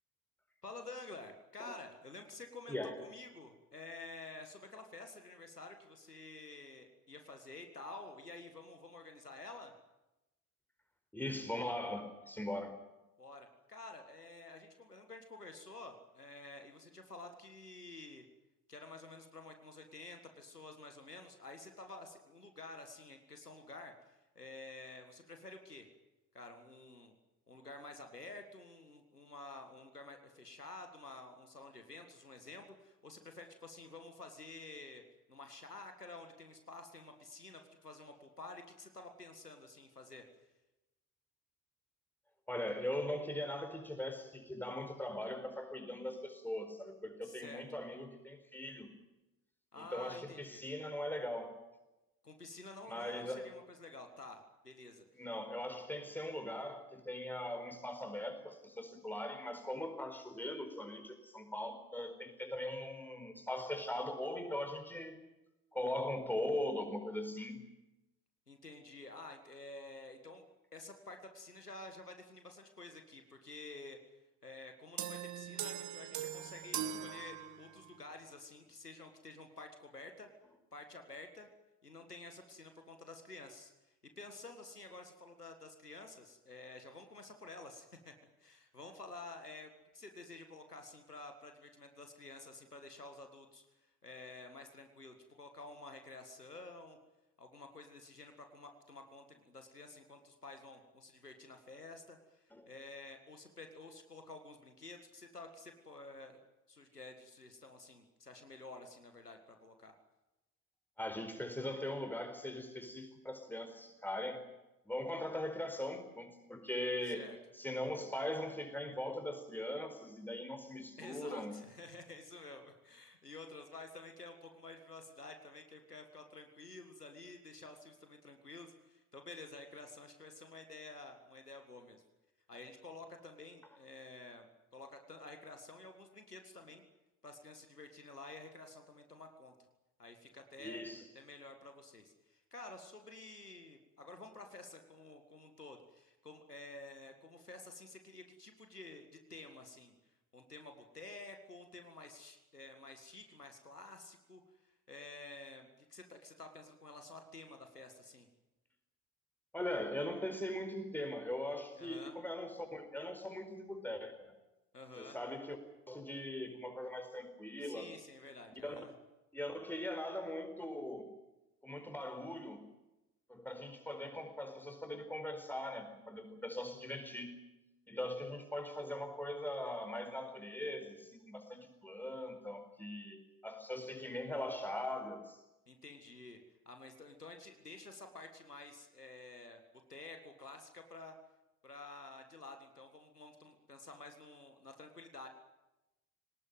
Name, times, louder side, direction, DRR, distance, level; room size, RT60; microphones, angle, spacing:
voice 1, 0.6-9.7 13.2-18.2 18.7-25.9 26.3-27.1 27.5-35.0 35.3-40.2 47.2-47.6 49.7-50.6 52.2-55.1 68.5-70.4 70.7-74.0 74.4-80.3 80.7-81.5 81.8-97.0 97.4-106.4 106.7-109.9 117.0-117.4 121.0-132.0 132.5-136.8 137.2-139.5 140.0-140.8 141.2-149.9 150.3-158.3 161.8-162.1 164.7-165.2 167.6-168.9 185.7-186.4 186.7-189.6 189.9-191.2 191.6-195.3, left 2 dB, 90° left, 6 dB, 1.9 m, -51 dB
voice 2, 2.7-3.0 11.1-12.8 42.5-48.9 49.8-51.6 52.8-53.5 55.2-65.2 65.7-67.6 102.5-102.7 111.0-114.5 114.9-117.3 117.5-121.6 140.6-141.0 159.5-164.3 165.0-165.6 165.9-167.9 168.6-168.7 169.3-171.1 171.6-172.6 173.3-177.4 177.9-185.4, left 1 dB, 5° left, 6 dB, 4.6 m, -40 dB
sound 1, 75.0-78.0, right 9 dB, 40° right, 1.6 m, -41 dB
24.0 x 19.0 x 9.3 m, 0.99 s
figure-of-eight pair, 55°, 46 cm